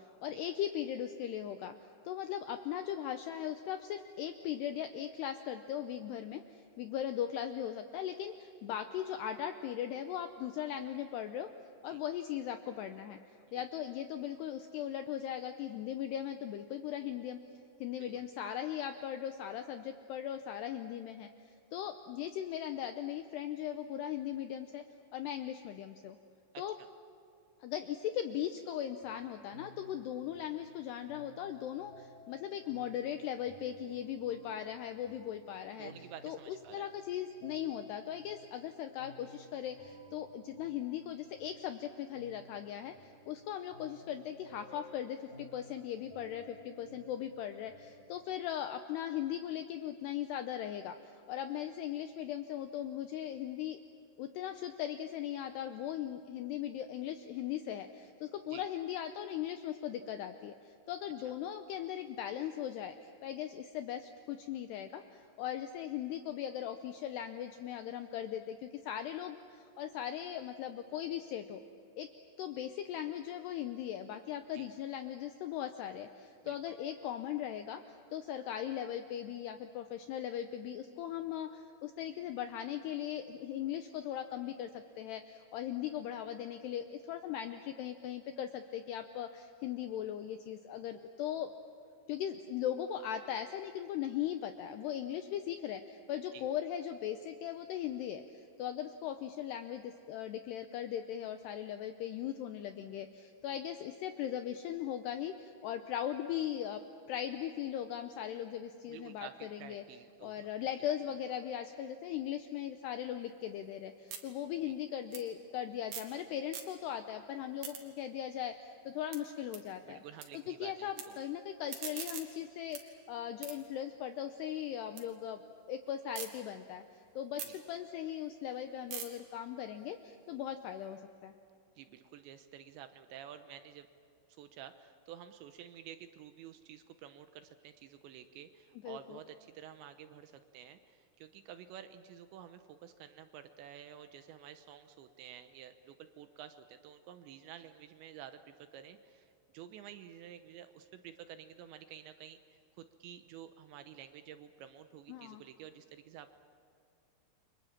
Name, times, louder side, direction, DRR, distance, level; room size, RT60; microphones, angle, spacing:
voice 1, 0.0-1.8 2.0-11.5 11.8-13.2 13.5-17.4 17.8-24.8 25.1-26.2 26.6-26.8 27.6-35.9 36.2-53.8 54.2-71.6 72.0-72.1 72.4-91.5 92.1-106.8 107.1-109.8 110.2-120.0 120.3-125.4 125.7-131.3 138.8-139.2 155.1-155.4, left 10 dB, 85° left, 8 dB, 2.4 m, -39 dB
sound 1, 29.0-48.3, equal, 50° left, 6.8 m, -57 dB
voice 2, 35.8-36.9 58.5-58.6 74.5-74.7 76.4-76.7 96.3-96.5 108.9-110.5 114.7-114.8 119.8-121.2 127.4-127.6 131.8-133.9 134.4-152.4 152.8-156.4, right 10 dB, 75° right, 9 dB, 2.9 m, -51 dB
sound 2, 113.2-116.2 116.4-117.1 117.4-120.3 120.6-121.0 121.5-125.1 125.4-126.3 126.7-130.9, right 8 dB, 60° right, 3.8 m, -48 dB
30.0 x 24.5 x 7.4 m, 2.5 s
omnidirectional pair, 5.7 m